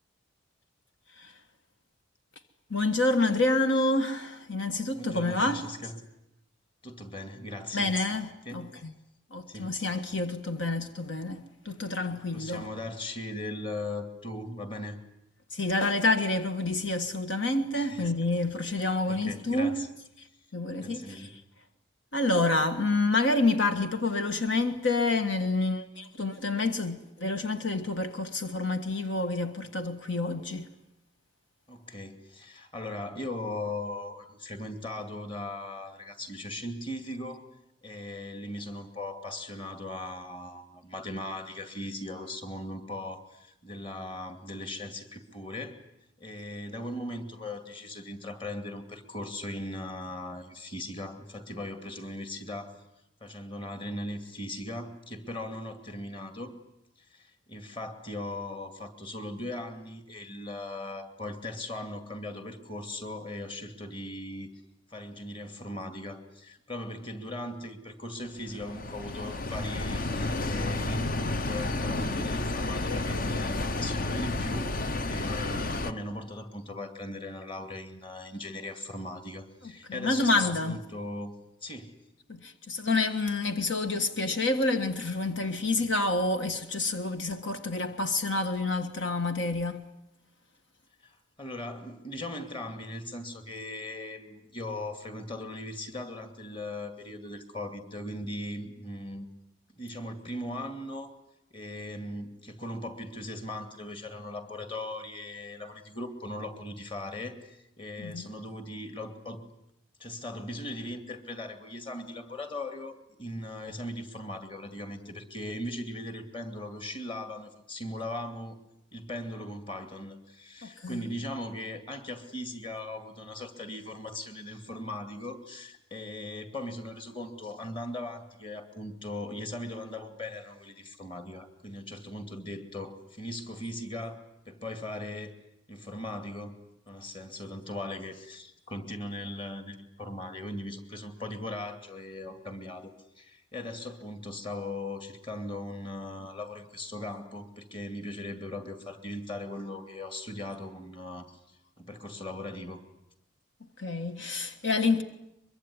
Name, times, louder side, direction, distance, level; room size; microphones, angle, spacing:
voice 1, 2.7-5.6 7.7-8.9 9.3-12.7 15.5-19.7 20.5-21.4 22.1-30.7 79.6-80.8 82.3-89.9 108.0-108.3 120.6-121.0 153.8-155.0, left 2 dB, 70° left, 1.6 m, -28 dB
voice 2, 4.9-6.0 6.8-7.9 8.5-8.7 9.5-9.7 12.3-15.0 17.7-18.1 18.8-19.9 20.8-21.3 31.7-37.4 37.8-45.8 46.2-52.8 53.2-56.5 57.0-64.5 64.9-81.9 91.0-99.3 99.8-101.1 101.5-109.4 110.0-118.6 118.9-135.3 135.7-136.5 136.9-152.8, left 1 dB, 25° left, 2.5 m, -39 dB
sound 1, 68.3-75.9, left 2 dB, 45° left, 0.9 m, -31 dB
23.5 x 23.0 x 9.8 m
head